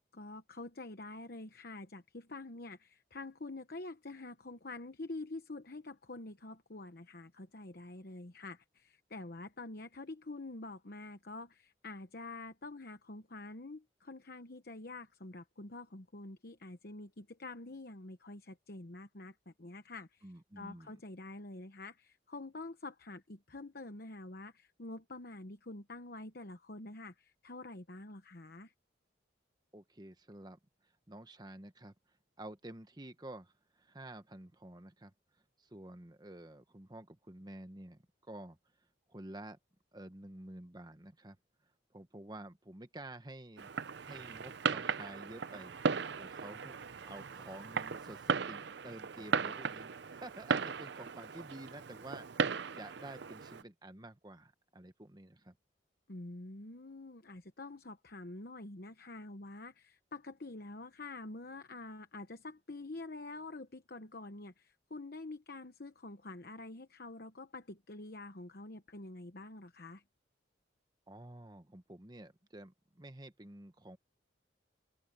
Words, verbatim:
ก็เข้าใจได้เลยค่ะจากที่ฟังเนี่ยทางคุณเนี่ยก็อยากจะหาของขวัญที่ดีที่สุดให้กับคนในครอบครัวนะคะเข้าใจได้เลยค่ะแต่ว่าตอนเนี้ยเท่าที่คุณบอกมาก็อาจจะต้องหาของขวัญค่อนข้างที่จะยากสำหรับคุณพ่อของคุณที่อาจจะมีกิจกรรมที่ยังไม่ค่อยชัดเจนมากนักแบบเนี้ยค่ะอืก็มเข้าใจๆได้เลยนะคะคงต้องสอบถามอีกเพิ่มเติมนะคะว่างบประมาณที่คุณตั้งไว้แต่ละคนน่ะค่ะเท่าไรบ้างเหรอคะโอเคสำหรับน้องชายนะครับเอาเต็มที่ก็ห้าพันพอนะครับส่วนเอ่อคุณพ่อกับคุณแม่เนี่ยก็คนละเอ่อหนึ่งหมื่นบาทนะครับเพราะเพราะว่าผมไม่กล้าให้ให้งบน้องชายเยอะไปเดี๋ยวเขาเอาของสดๆเติมเกมอะไรพวกนี้อาจจะเป็นของขวัญที่ดีนะแต่ว่าอยากได้เป็นชิ้นเป็นอันมากกว่าอะไรพวกนี้นะครับอืมอาจจะต้องสอบถามหน่อยนะคะว่าปกติแล้วอะค่ะเมื่ออ่าอาจจะสักปีที่แล้วหรือปีก่อนๆเนี่ยคุณได้มีการซื้อของขวัญอะไรให้เขาแล้วก็ปฏิกิริยาของเขาเนี่ยเป็นยังไงบ้างเหรอคะอ๋อของผมเนี่ยจะไม่ให้เป็นของ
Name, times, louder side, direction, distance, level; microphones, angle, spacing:
voice 1, 0.1-20.3 20.6-28.7 56.1-70.0, left 2 dB, 50° left, 1.0 m, -47 dB
voice 2, 20.2-21.0 29.7-39.6 39.9-41.4 41.9-43.7 44.0-46.8 47.0-55.5 71.1-74.0, right 1 dB, 20° right, 1.1 m, -50 dB
Fireworks, 43.6-53.6, right 5 dB, 60° right, 0.5 m, -37 dB
head